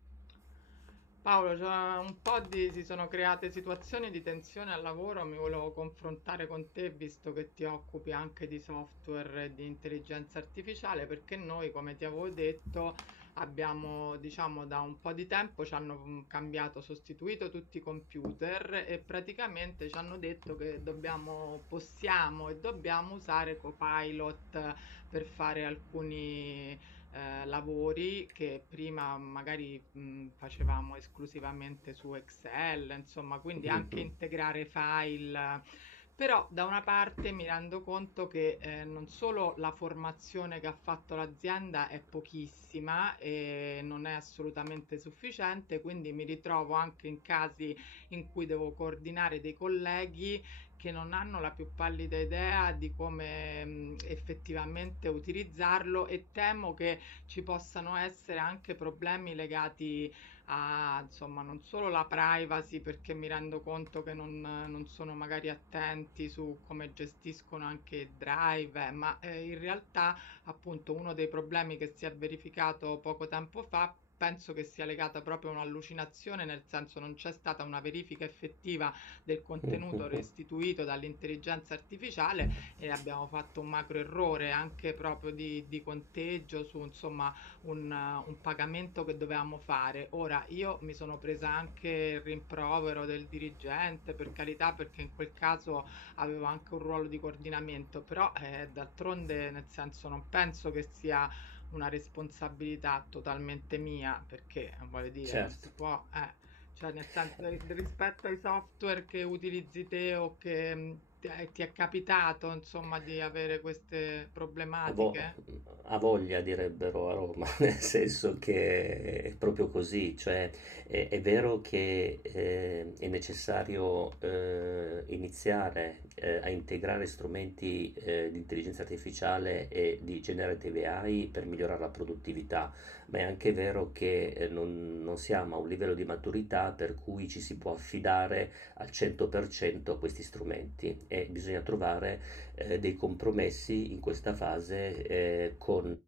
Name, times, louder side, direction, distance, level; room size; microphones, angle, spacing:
voice 1, 1.2-73.9 74.2-80.2 80.5-105.5 105.8-115.3, left 7 dB, 40° left, 0.3 m, -37 dB
voice 2, 33.7-34.0 79.6-80.2 82.4-82.5 105.2-105.5 107.0-107.3 114.9-115.6 115.8-145.9, equal, 15° right, 0.6 m, -34 dB
7.8 x 2.6 x 2.2 m
head